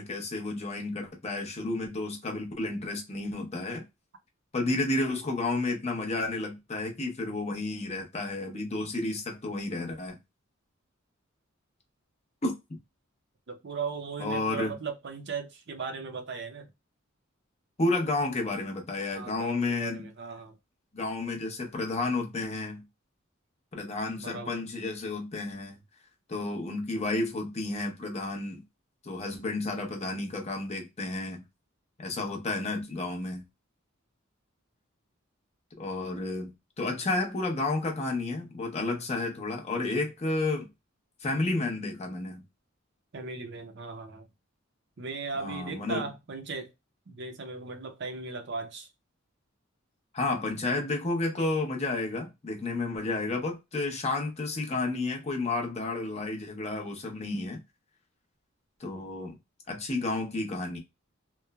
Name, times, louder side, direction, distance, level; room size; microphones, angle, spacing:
voice 1, 0.0-3.8 4.5-10.2 12.4-12.5 14.2-14.7 17.8-20.1 20.9-22.8 23.7-25.8 26.3-28.6 29.0-31.4 32.0-33.4 35.8-40.7 41.2-42.4 45.4-46.0 50.1-57.6 58.8-59.4 59.7-60.8, left 2 dB, 30° left, 0.6 m, -31 dB
voice 2, 13.5-16.7 19.1-20.6 24.1-24.7 43.1-44.3 45.0-46.7 47.1-48.9, right 4 dB, 60° right, 0.6 m, -37 dB
3.0 x 2.0 x 2.2 m
head